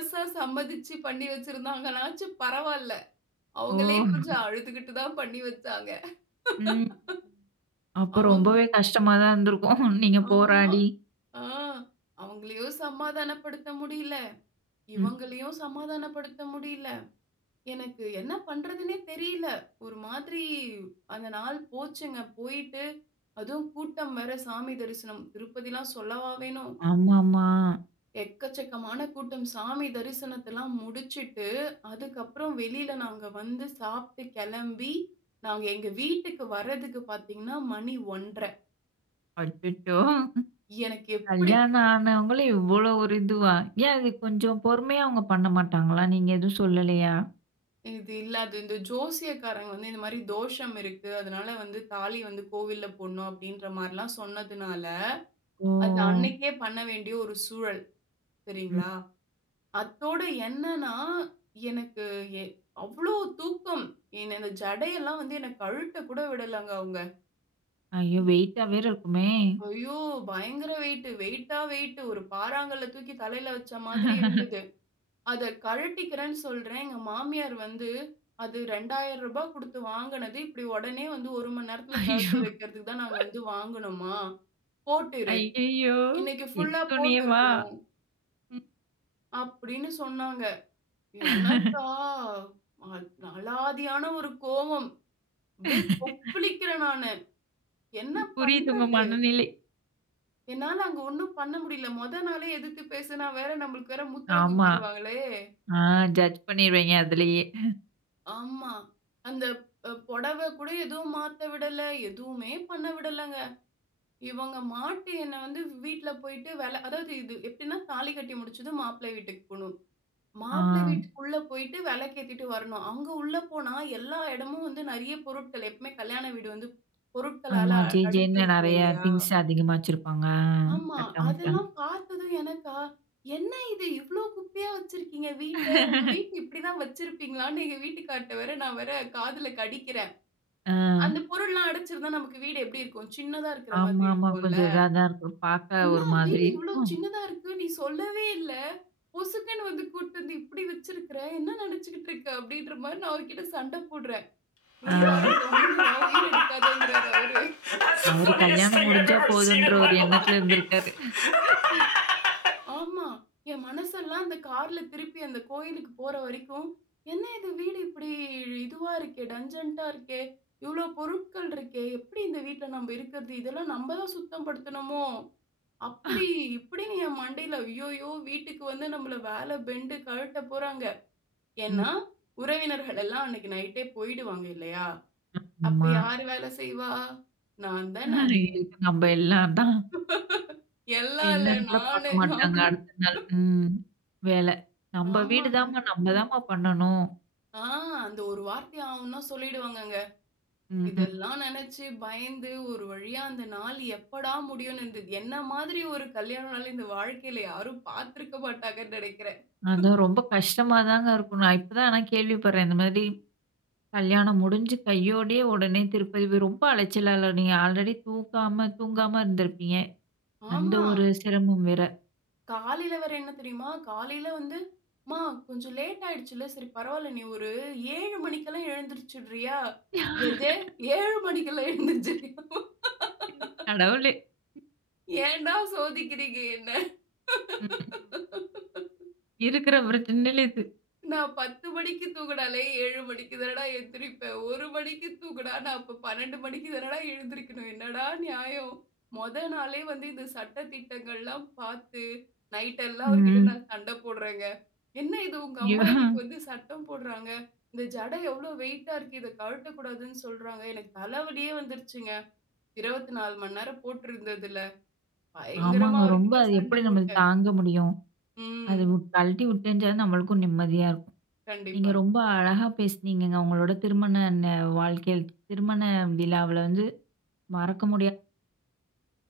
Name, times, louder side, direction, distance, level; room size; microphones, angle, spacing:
voice 1, 0.0-3.0 3.5-6.1 6.4-6.8 8.1-8.6 10.2-10.8 11.3-11.8 12.2-14.3 14.9-17.0 17.7-22.9 23.4-26.7 28.1-35.0 35.4-38.5 40.7-41.5 47.8-55.2 55.8-57.8 58.5-59.0 59.7-61.3 61.5-62.5 62.8-63.9 64.1-67.1 68.2-68.3 69.6-74.6 75.3-78.1 78.4-84.3 84.9-85.4 86.1-87.8 89.3-90.6 91.1-92.5 92.8-94.9 95.6-97.2 97.9-99.2 100.5-105.5 108.3-108.8 109.2-109.6 109.8-113.5 114.2-119.7 120.3-126.7 127.1-129.2 130.7-132.9 133.2-134.3 134.5-140.1 141.0-144.8 145.8-148.8 149.1-154.2 154.8-157.5 158.0-158.1 162.7-163.2 163.5-166.7 167.1-170.3 170.6-175.2 175.8-180.9 181.6-182.0 182.4-185.0 185.6-187.2 187.6-188.3 190.1-190.4 190.9-192.7 195.0-195.7 197.5-200.1 200.8-209.3 220.4-221.1 222.5-224.6 225.1-229.7 230.2-233.5 235.1-236.9 237.3-237.8 238.1-238.4 238.7-238.8 241.0-248.7 249.1-252.2 252.5-254.6 254.9-257.4 257.7-262.2 262.8-264.7 265.3-267.2 268.4-268.9 271.5-271.9, right 2 dB, 15° right, 1.8 m, -34 dB
voice 2, 3.7-4.2 6.6-6.8 8.0-10.9 15.0-15.1 26.8-27.8 39.4-40.3 41.3-47.3 55.6-56.3 58.7-58.8 67.9-69.6 73.9-74.4 81.9-82.5 83.1-83.2 85.3-86.3 86.6-87.6 88.5-88.6 91.2-91.7 95.6-95.9 98.1-99.5 104.3-104.8 105.7-107.7 120.5-121.0 127.5-130.8 131.2-131.6 135.5-136.2 140.7-141.1 143.7-147.0 154.9-155.3 158.1-161.1 161.4-161.9 176.0-176.2 181.7-181.8 185.6-186.0 188.0-189.8 191.2-191.8 192.1-193.8 194.2-194.6 194.9-197.1 200.7-201.1 209.6-213.1 213.9-219.9 220.5-221.9 229.9-230.4 233.7-234.1 239.4-240.6 253.0-253.5 255.6-256.2 265.6-267.9 268.7-271.0 271.7-275.2 275.5-276.9 277.5-278.1, right 4 dB, 65° right, 0.6 m, -24 dB
Laughter, 154.9-162.6, left 3 dB, 85° left, 2.0 m, -24 dB
7.9 x 4.3 x 5.2 m
head